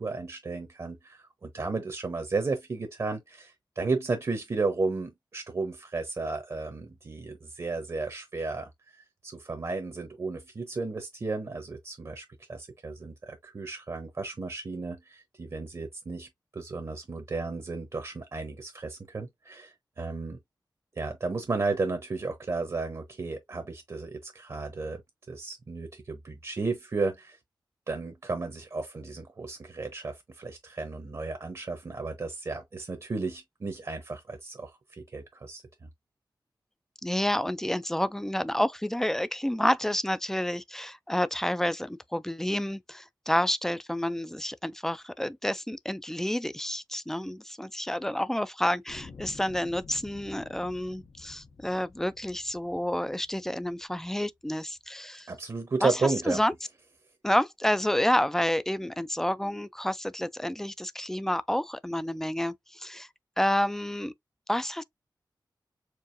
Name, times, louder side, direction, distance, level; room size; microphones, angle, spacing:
voice 1, 0.0-8.7 9.0-16.3 16.5-20.4 20.9-25.0 25.3-27.4 27.9-35.6 55.3-56.4, right 3 dB, 45° right, 0.9 m, -33 dB
voice 2, 37.0-55.3 55.8-56.0 56.3-56.5 57.2-63.1 63.4-64.1 64.5-64.8, left 1 dB, 5° left, 0.3 m, -29 dB
sound 1, 48.9-54.1 54.9-55.0, left 4 dB, 70° left, 0.7 m, -50 dB
4.7 x 2.5 x 2.6 m
wide cardioid pair, 110°, 8 cm